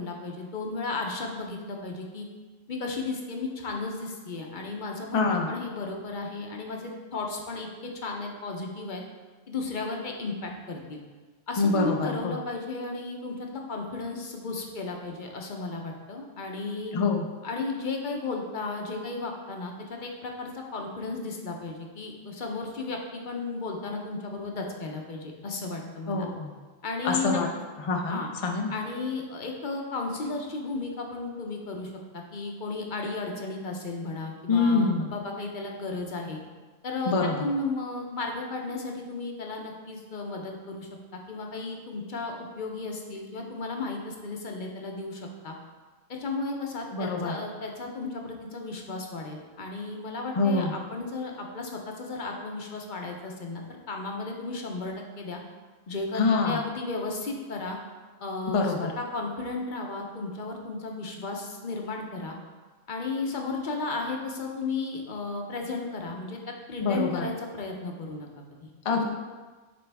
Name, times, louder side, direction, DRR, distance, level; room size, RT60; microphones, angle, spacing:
voice 1, 0.0-2.3 2.7-9.0 9.5-11.0 11.5-16.9 17.4-26.3 26.8-27.4 28.1-28.3 28.7-36.4 36.8-40.9 41.3-45.6 46.1-55.4 55.9-57.8 58.2-58.7 59.0-62.4 62.9-66.4 66.7-68.3 68.6-68.7, left 3 dB, 45° left, 1 dB, 0.8 m, -34 dB
voice 2, 5.1-5.6 11.6-12.4 16.9-17.3 26.1-26.5 27.0-27.5 27.8-28.7 34.5-35.1 37.1-37.5 46.9-47.3 50.4-50.7 56.1-56.6 58.5-58.9 66.8-67.2 68.8-69.1, left 3 dB, 65° left, 1 dB, 0.3 m, -25 dB
9.3 x 3.4 x 3.4 m, 1.3 s
omnidirectional pair, 1.4 m